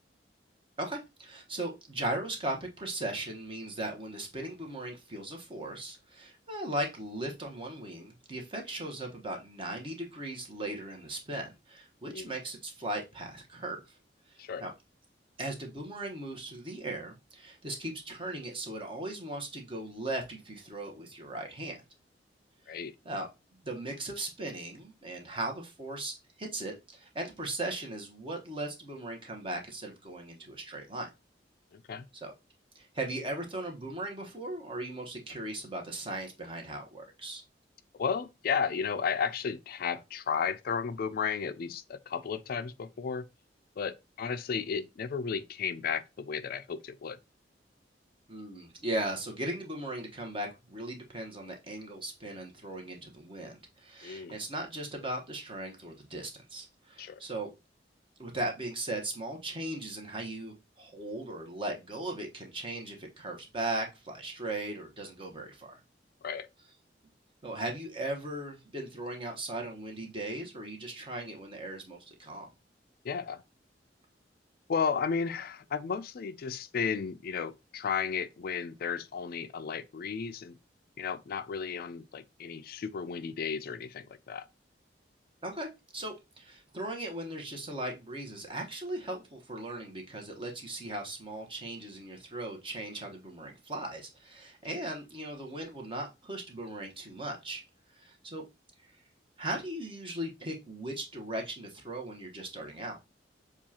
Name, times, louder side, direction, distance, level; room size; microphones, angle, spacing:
voice 1, 0.8-13.8 14.3-14.7 15.4-21.8 23.0-31.1 32.1-32.3 32.7-37.4 48.3-57.5 58.2-65.8 67.4-72.5 85.4-97.6 98.0-98.4 99.4-103.0, right 1 dB, 30° right, 1.1 m, -38 dB
voice 2, 31.7-32.1 37.9-43.2 43.8-47.2 54.0-54.4 57.0-57.2 66.2-66.5 73.0-73.4 74.7-80.6 81.0-84.4, left 6 dB, 55° left, 0.4 m, -33 dB
6.9 x 2.4 x 2.8 m
head